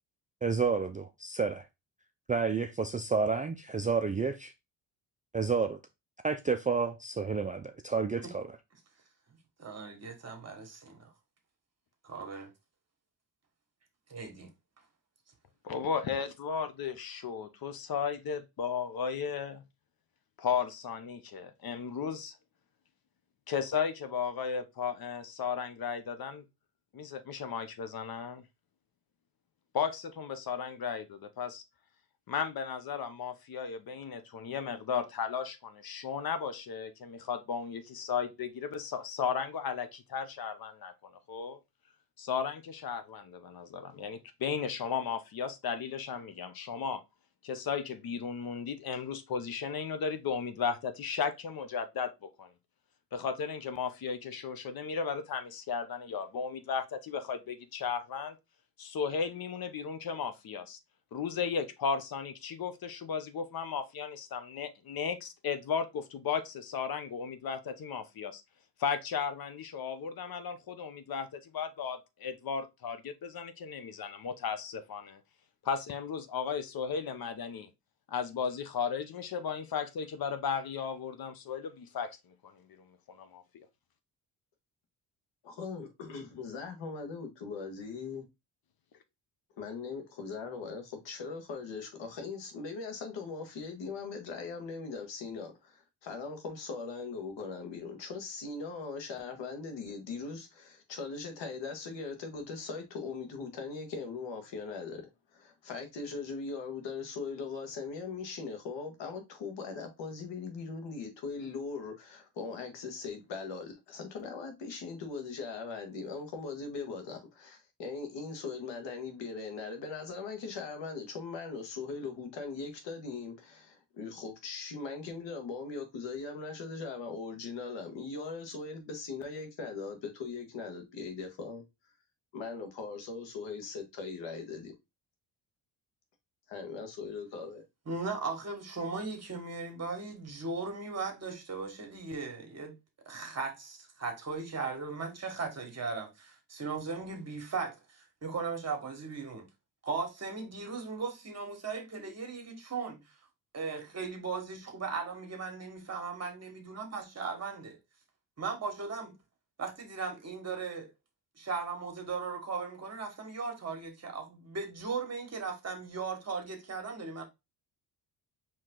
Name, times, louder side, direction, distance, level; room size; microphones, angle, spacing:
voice 1, 0.4-1.7 2.3-4.5 5.3-5.8 6.2-8.5, right 5 dB, 20° right, 0.3 m, -30 dB
voice 2, 9.6-11.1 12.0-12.5 14.1-14.5 137.9-142.8 143.0-149.5 149.8-153.2 153.5-157.8 158.4-159.1 159.6-160.9 161.3-167.2, right 4 dB, 35° right, 1.5 m, -37 dB
voice 3, 15.6-19.6 20.4-22.3 23.5-26.4 26.9-28.4 29.7-31.6 32.3-41.6 42.2-47.0 47.4-52.5 53.1-58.4 58.8-60.8 61.1-68.4 68.8-75.2 75.6-77.7 78.1-82.2 82.4-82.7 83.1-83.7, left 6 dB, 55° left, 0.8 m, -35 dB
voice 4, 85.4-88.2 89.6-105.0 105.3-131.6 132.3-134.7 136.5-137.6, left 4 dB, 90° left, 1.5 m, -40 dB
4.6 x 3.1 x 3.7 m
cardioid pair, 95°, 43 cm